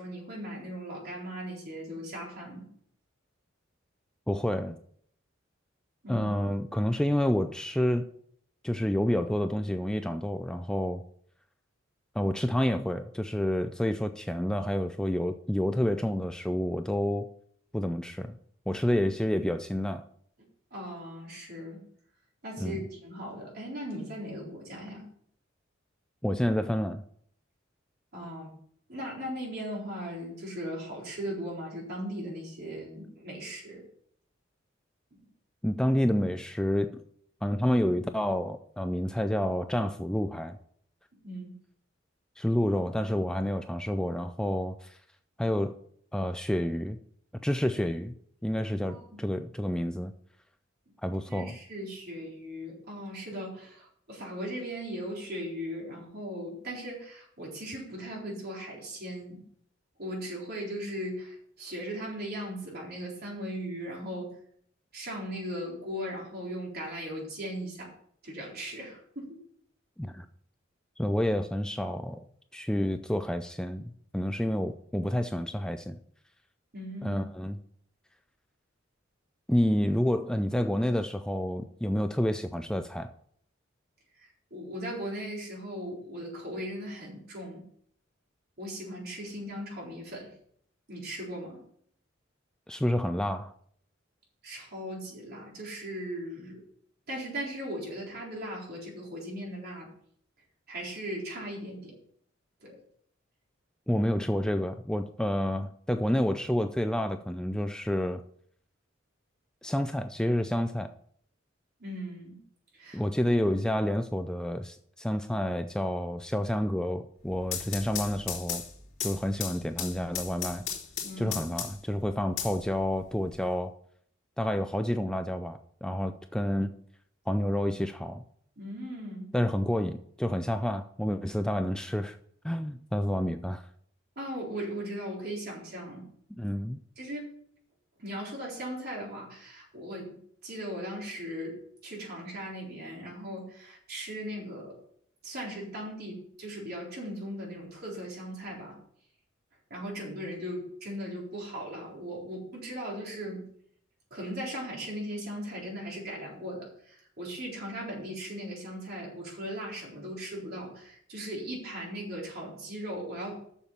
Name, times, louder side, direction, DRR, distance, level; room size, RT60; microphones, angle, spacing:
voice 1, 0.0-2.7 6.0-6.3 20.7-21.8 22.4-25.1 28.1-28.5 28.9-33.9 41.2-41.5 48.9-49.3 51.3-59.4 60.0-64.3 64.9-67.9 68.2-69.4 76.7-77.2 84.2-87.6 88.6-90.3 90.9-91.6 94.4-96.6 97.1-99.9 100.7-102.0 102.6-102.8 111.8-112.4 112.7-113.0 121.0-121.4 128.6-129.3 134.2-136.1 137.0-137.3 138.0-141.6 141.8-144.8 145.2-148.8 149.7-153.4 154.1-163.4, equal, 55° right, -3 dB, 3.9 m, -38 dB
voice 2, 4.3-4.8 6.1-8.1 8.6-11.0 12.2-17.3 17.7-18.3 18.7-20.0 22.6-22.8 26.2-27.0 35.6-37.0 37.4-40.6 42.4-45.0 45.4-45.8 46.1-47.0 47.4-48.1 48.4-50.1 51.0-51.6 70.0-70.3 71.0-72.2 72.5-76.0 77.0-77.6 79.5-83.1 92.7-93.5 103.9-108.2 109.6-110.9 112.9-118.6 119.0-120.6 121.2-123.7 124.4-126.7 127.3-128.2 129.3-132.2 132.4-133.6 136.4-136.8, left 1 dB, 5° left, 8 dB, 0.4 m, -29 dB
sound 1, 117.3-121.9 122.4-123.3, left 8 dB, 75° left, 2.3 m, -36 dB
7.2 x 6.8 x 7.1 m, 0.64 s
head